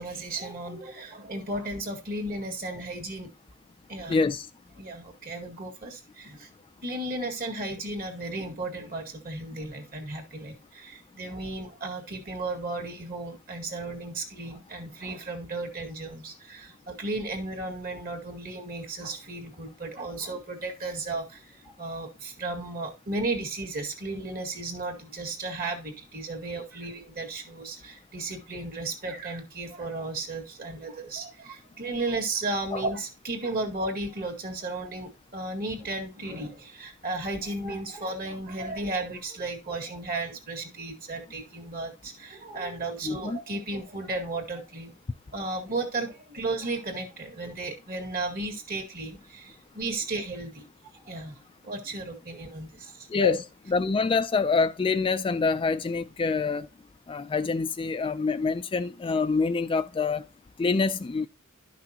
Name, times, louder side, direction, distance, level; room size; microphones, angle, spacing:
voice 1, 0.0-3.3 3.9-4.2 4.8-6.5 6.8-44.9 45.3-50.6 51.0-51.4 51.6-53.3, right 2 dB, 45° right, 1.9 m, -34 dB
voice 2, 4.1-4.5 32.7-32.8 43.0-43.4 53.1-53.4 53.7-56.7 57.1-60.2 60.6-61.3, left 4 dB, 25° left, 0.3 m, -26 dB
12.0 x 5.9 x 2.9 m
head